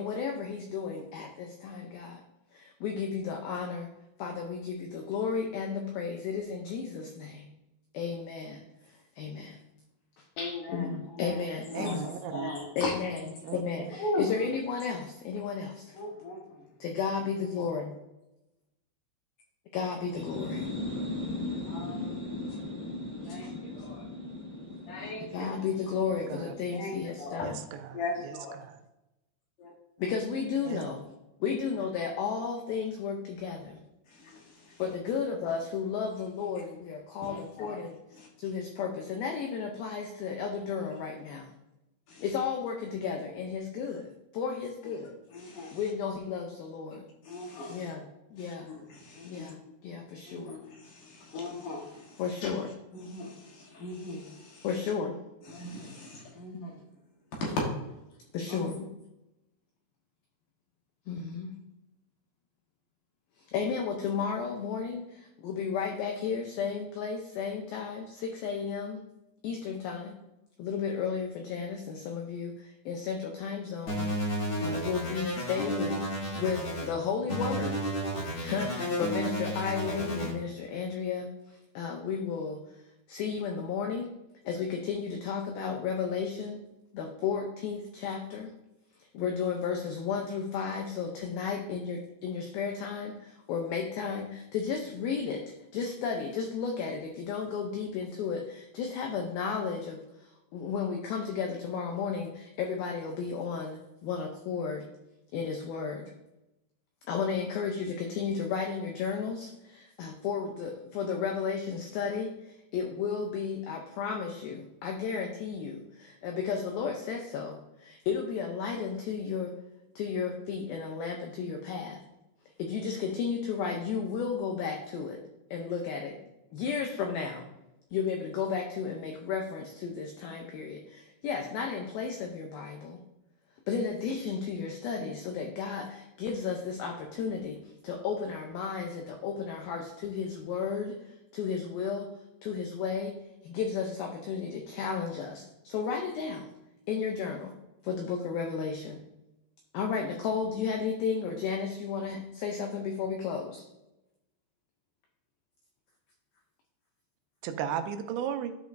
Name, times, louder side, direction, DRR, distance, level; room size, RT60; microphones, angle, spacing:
voice 1, 0.0-2.2 2.5-3.9 4.2-7.5 7.9-9.6 10.2-10.3 10.7-12.0 12.8-13.2 13.5-16.0 16.8-17.9 19.7-20.7 25.3-27.6 30.0-31.0 31.4-33.8 34.8-38.0 38.4-41.5 42.2-44.0 44.3-45.2 45.7-47.0 47.7-48.7 49.2-50.6 52.2-52.7 54.6-55.2 56.5-56.6 58.3-58.9 61.1-61.5 63.4-69.0 69.4-70.1 70.6-76.1 76.3-77.9 78.4-82.6 83.1-84.2 84.4-86.6 86.9-88.5 89.1-104.9 105.3-106.1 107.1-119.5 120.0-122.0 122.6-125.2 125.5-126.2 126.5-127.5 127.9-133.0 133.7-142.1 142.4-143.2 143.4-146.5 146.9-147.5 147.8-149.0 149.7-153.6, left 6 dB, 85° left, 3 dB, 2.1 m, -33 dB
voice 2, 10.4-12.9 14.0-14.3 15.9-16.6 21.6-22.6 23.2-24.1 24.9-25.5 26.7-27.5 27.9-28.6 29.6-29.7 30.6-30.7 34.1-34.8 37.2-37.8 38.2-38.3 42.1-42.2 45.3-45.8 47.2-47.9 48.4-49.5 50.3-52.2 52.9-54.7 55.4-56.8 57.3-57.9 58.5-58.6, left 2 dB, 65° left, -2 dB, 2.2 m, -38 dB
voice 3, 11.7-12.5 13.4-13.6 26.3-26.5 27.4-28.8 30.7-30.8 157.4-158.5, right 9 dB, 85° right, 9 dB, 2.9 m, -36 dB
sound 1, 20.0-27.5, left 2 dB, 20° left, 1.1 m, -38 dB
sound 2, 73.9-76.9 77.3-80.3, equal, 45° left, 2.0 m, -32 dB
12.5 x 5.1 x 2.6 m, 0.94 s
omnidirectional pair, 5.2 m